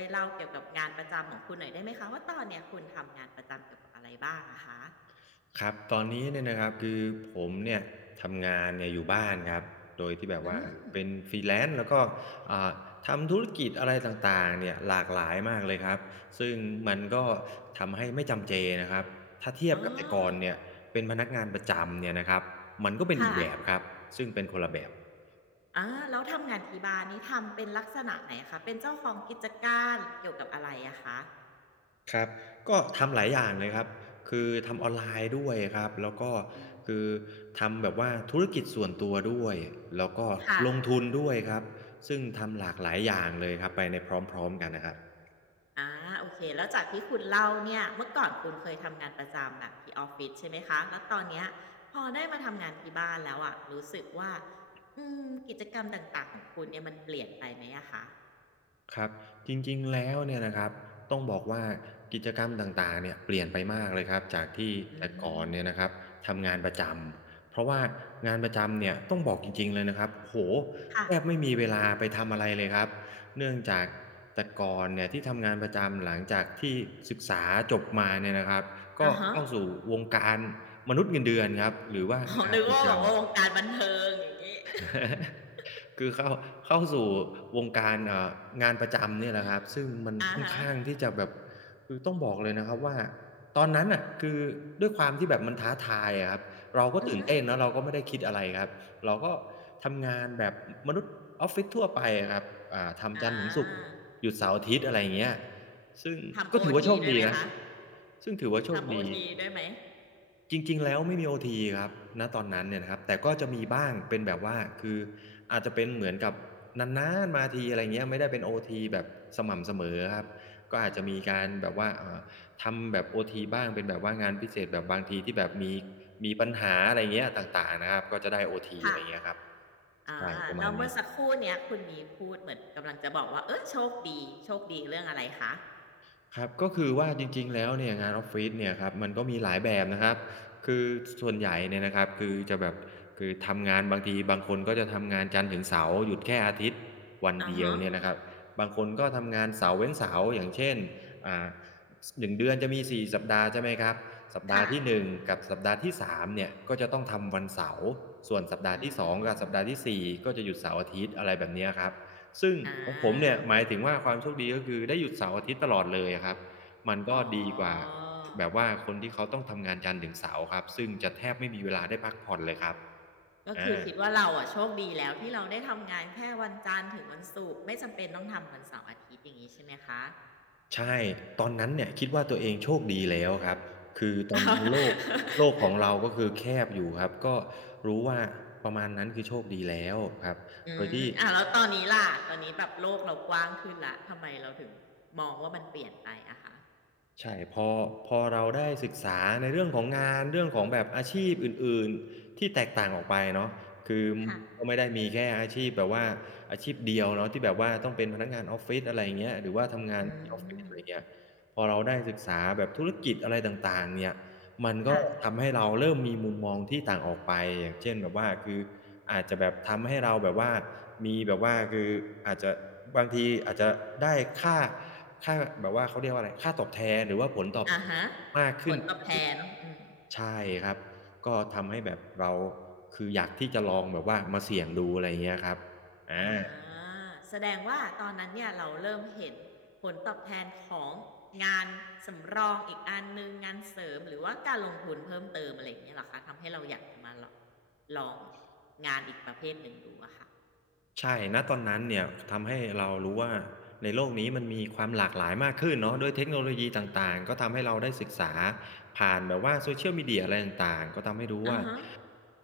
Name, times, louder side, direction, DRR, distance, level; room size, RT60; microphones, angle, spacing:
voice 1, 0.0-3.6 3.9-4.9 10.4-10.9 19.7-20.4 23.2-23.5 25.7-31.3 36.6-36.8 40.4-40.7 45.8-51.5 51.9-54.4 55.0-55.4 55.7-58.1 64.9-65.6 70.9-71.1 79.0-79.4 82.2-84.9 89.4-89.5 90.2-90.7 97.0-97.4 103.1-103.9 106.3-107.5 108.7-109.8 112.5-112.8 120.8-121.5 128.8-129.0 130.1-135.6 147.4-147.8 154.5-154.8 158.7-159.5 162.6-163.3 167.1-168.4 173.5-178.9 179.2-180.1 184.3-185.7 190.6-194.7 195.1-196.6 204.2-204.4 210.0-210.8 214.9-215.0 227.7-228.2 228.7-229.9 236.1-239.5 239.8-241.0 241.3-247.3 247.9-248.3 248.8-250.2 261.4-261.9, left 4 dB, 60° left, 8 dB, 1.0 m, -34 dB
voice 2, 5.5-7.9 8.2-9.7 10.0-12.8 13.0-19.1 19.4-22.5 22.8-23.8 24.1-24.9 32.1-33.9 34.3-45.0 58.9-59.1 59.5-60.7 61.1-73.9 74.4-82.6 82.8-83.1 84.7-85.3 85.6-93.1 93.5-98.7 99.0-99.4 99.8-100.6 100.8-101.1 101.4-103.7 104.2-105.4 106.0-107.4 108.3-109.2 110.5-116.4 116.7-125.8 126.2-129.3 130.2-130.9 136.3-146.8 147.2-151.7 152.0-154.0 154.3-158.0 158.3-167.9 168.3-172.8 173.5-173.9 180.7-183.6 183.9-184.9 185.4-191.2 197.2-204.3 204.6-210.4 210.7-211.0 211.6-214.2 214.6-218.7 219.1-220.6 221.0-222.6 222.9-227.7 228.3-228.8 230.1-230.8 231.2-232.5 232.9-235.6 236.1-236.5 251.0-253.5 253.8-262.0, left 3 dB, 35° left, 13 dB, 0.6 m, -31 dB
27.5 x 16.5 x 7.9 m, 2.5 s
head